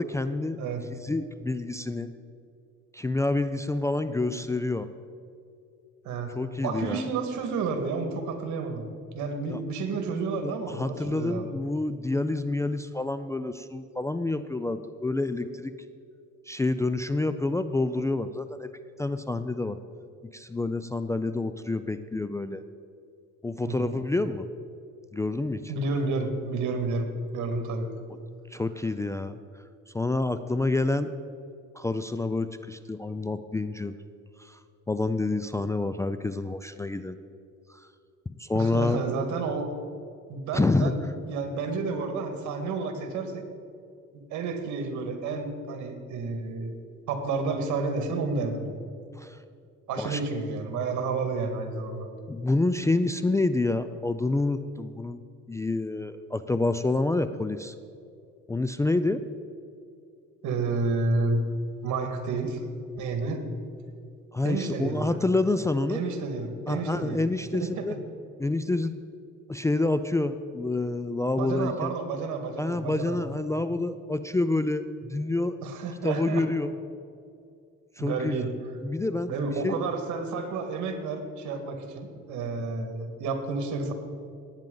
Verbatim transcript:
kendi Evet. fizik bilgisini, kimya bilgisini falan gösteriyor. Evet. Çok iyiydi Bakayım ya. şimdi nasıl çözüyorlardı ya? Onu çok hatırlayamadım. Yani Ya, bir, bir şekilde çözüyorlardı ama nasıl hatırladım, çözüyorlardı? bu diyaliz miyaliz falan böyle su falan mı yapıyorlardı? Böyle elektrik şey dönüşümü yapıyorlar, dolduruyorlar. Zaten epik bir tane sahne de var. İkisi böyle sandalyede oturuyor, bekliyor böyle. O Hı hı. fotoğrafı biliyor musun? Gördün mü hiç? Biliyorum biliyorum. Biliyorum biliyorum. Gördüm tabii. O çok iyiydi ya. Sonra aklıma gelen karısına böyle çıkıştı. I'm not danger falan dediği sahne var. Herkesin hoşuna giden. Sonra Zaten o ben ben yani bence de bu arada hani sahne olarak seçersek en etkileyici böyle en hani e, taplarda bir sahne desen onu derdim yani. Aşırı iyi baş, çünkü yani. Bayağı da havalı yani aynı zamanda. bunun şeyin ismi neydi ya? Adını unuttum. Bunun iyi, akrabası olan var ya, polis. Onun ismi neydi? Ee, Mike değil. Neydi? Ha işte Enişte onu diyelim ya. hatırladın sen onu. Enişte diyelim. Ha, Enişte ha, diyelim. eniştesinde eniştesi şeyde atıyor, e, Bacana lavabodayken. pardon bacana bacana Aynen bacana. bacana, hani lavaboda açıyor böyle, dinliyor, kitabı görüyor. Çok iyiydi. Garibin. Bir de ben Değil mi? bir O şey kadar sen sakla emek ver şey yapmak için. Ee, yaptığın işleri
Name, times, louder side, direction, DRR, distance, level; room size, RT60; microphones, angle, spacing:
voice 1, 0.0-0.6 1.0-2.1 2.9-4.9 6.4-7.1 9.5-9.6 10.4-15.7 16.5-18.7 19.0-19.8 20.3-22.6 23.4-24.5 25.1-25.6 28.5-29.4 29.9-31.1 31.8-33.9 34.4-34.6 34.9-37.2 37.7-37.9 38.4-39.0 40.5-40.9 49.2-49.4 50.0-50.2 52.3-55.2 55.5-57.7 58.5-59.2 64.3-66.0 66.7-68.0 68.4-68.9 69.5-71.9 72.6-75.6 76.0-76.7 78.0-78.4 78.8-79.8, left 2 dB, 10° left, 10 dB, 0.3 m, -28 dB
voice 2, 6.0-6.4 6.6-8.9 9.1-11.5 23.6-23.9 25.7-27.9 38.5-39.7 40.3-43.4 44.3-46.7 47.1-48.8 49.9-52.1 60.4-61.4 61.8-62.6 63.0-63.4 64.4-65.2 65.9-67.2 67.5-67.7 71.4-73.2 75.6-76.4 78.0-78.5 79.3-83.9, right 4 dB, 75° right, 6 dB, 1.8 m, -30 dB
18.0 x 8.9 x 3.9 m, 2.5 s
cardioid pair, 105°, 30 cm